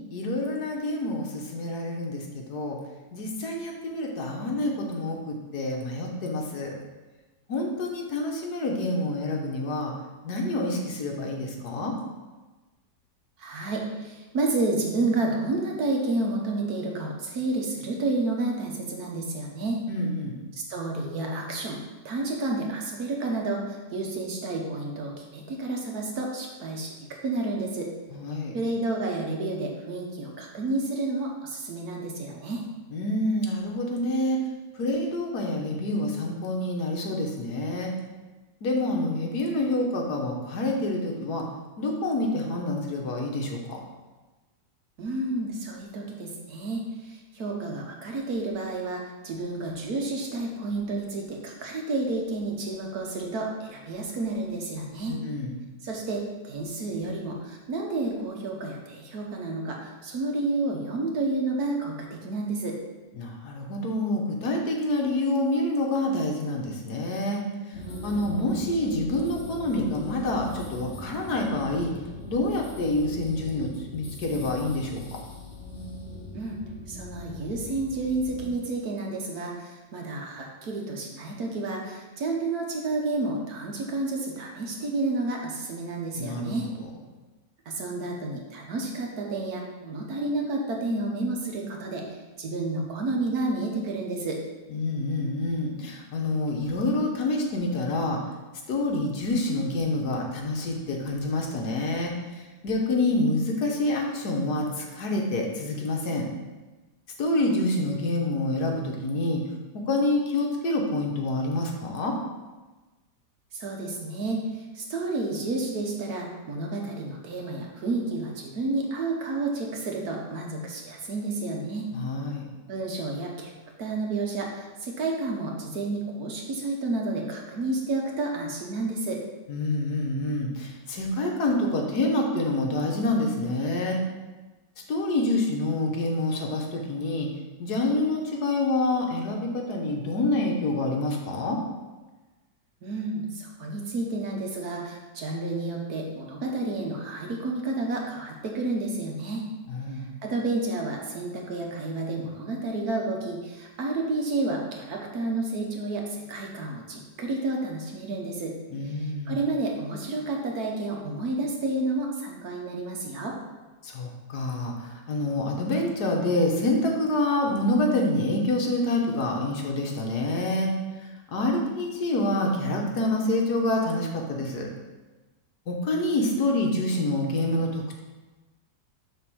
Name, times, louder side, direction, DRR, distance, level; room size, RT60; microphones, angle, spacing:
voice 1, 0.1-2.8 3.1-6.7 7.5-9.9 10.2-11.9 19.9-20.4 28.1-28.5 32.9-34.4 34.8-37.9 38.6-41.5 41.8-43.8 55.1-55.5 63.2-67.4 68.0-71.9 72.3-75.2 86.1-86.6 94.7-98.2 98.7-106.3 107.2-109.4 109.9-112.2 121.9-122.4 129.5-134.0 134.9-137.3 137.6-141.6 149.7-150.1 158.7-159.3 163.8-170.7 171.3-174.7 175.7-178.0, left 2 dB, 65° left, 0 dB, 1.6 m, -27 dB
voice 2, 13.4-19.8 20.5-21.8 22.0-27.9 28.5-32.6 45.0-55.2 55.8-62.8 76.3-76.6 76.9-86.7 87.6-94.4 113.5-114.5 114.7-121.9 122.7-123.5 123.8-129.2 142.8-149.5 150.2-158.6 158.8-163.4, right 2 dB, 65° right, 0 dB, 1.5 m, -30 dB
sound 1, 67.7-78.5, left 1 dB, 45° left, 1.2 m, -40 dB
7.0 x 3.5 x 6.1 m, 1.2 s
omnidirectional pair, 1.8 m